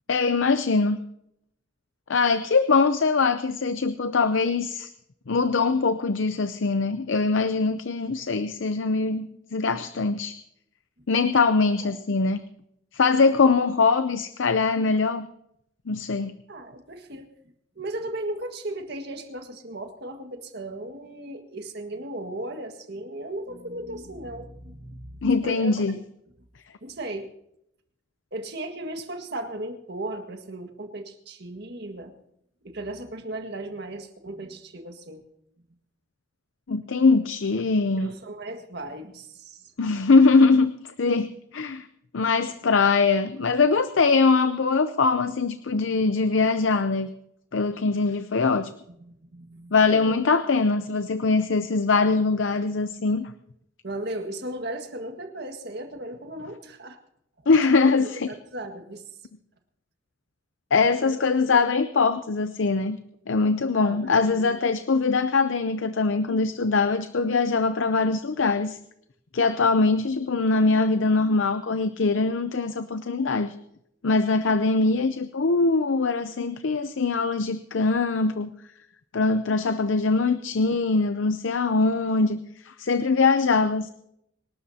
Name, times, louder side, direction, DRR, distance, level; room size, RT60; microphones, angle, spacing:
voice 1, 0.1-1.0 2.1-4.9 5.3-10.4 11.1-12.4 12.9-15.3 15.9-16.3 25.2-25.9 36.7-38.1 39.8-40.7 41.0-41.9 42.1-47.1 47.5-48.7 49.7-53.3 57.5-58.3 60.7-63.0 63.3-68.8 69.3-73.5 74.0-78.5 79.1-82.4 82.6-83.9, left 4 dB, 80° left, 11 dB, 0.6 m, -22 dB
voice 2, 16.5-17.3 17.8-25.8 26.8-27.3 28.3-32.2 32.6-35.2 38.0-39.7 49.1-50.2 53.8-57.0 57.9-59.0 61.0-61.6 63.8-64.5, right 1 dB, 60° right, 5 dB, 1.8 m, -36 dB
26.0 x 12.5 x 2.8 m, 0.77 s
head